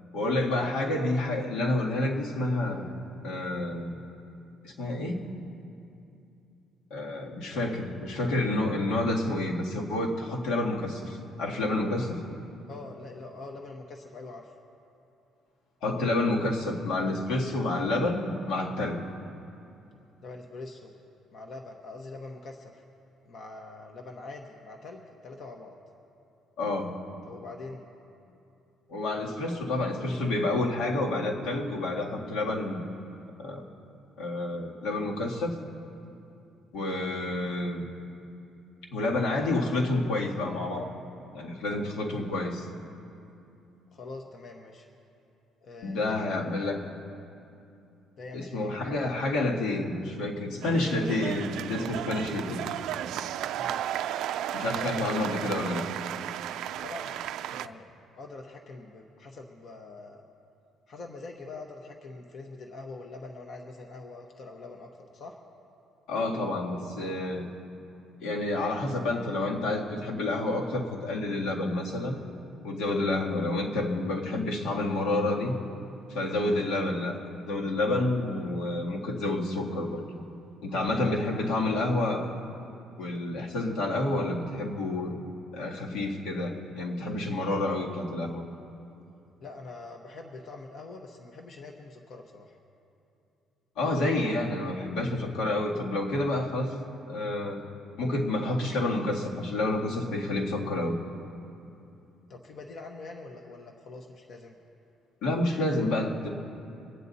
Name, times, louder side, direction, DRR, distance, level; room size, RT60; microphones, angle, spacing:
voice 1, 0.1-2.9 3.2-4.0 4.6-5.3 6.9-12.2 15.8-19.0 26.6-27.0 28.9-32.8 33.4-33.6 34.2-35.6 36.7-37.8 38.9-40.9 41.3-42.7 45.8-46.8 48.3-52.6 54.5-55.9 66.1-67.5 68.2-72.2 72.6-75.5 76.1-77.2 77.5-80.0 80.6-82.3 83.0-85.1 85.5-88.4 93.8-96.7 97.1-97.7 98.0-101.0 105.2-106.3, left 2 dB, 80° left, -1 dB, 2.0 m, -29 dB
voice 2, 12.7-14.5 20.2-20.9 21.3-22.8 23.2-25.8 27.3-27.8 41.7-41.8 43.9-44.9 45.6-46.4 48.2-48.7 53.5-53.8 54.8-54.9 56.8-57.9 58.1-60.2 60.9-65.4 89.4-92.6 102.3-104.6, left 3 dB, 40° left, 2 dB, 1.0 m, -44 dB
sound 1, 50.6-57.7, right 11 dB, 70° right, 0.4 m, -34 dB
24.5 x 9.0 x 4.1 m, 2.7 s
cardioid pair, 175°, 0 cm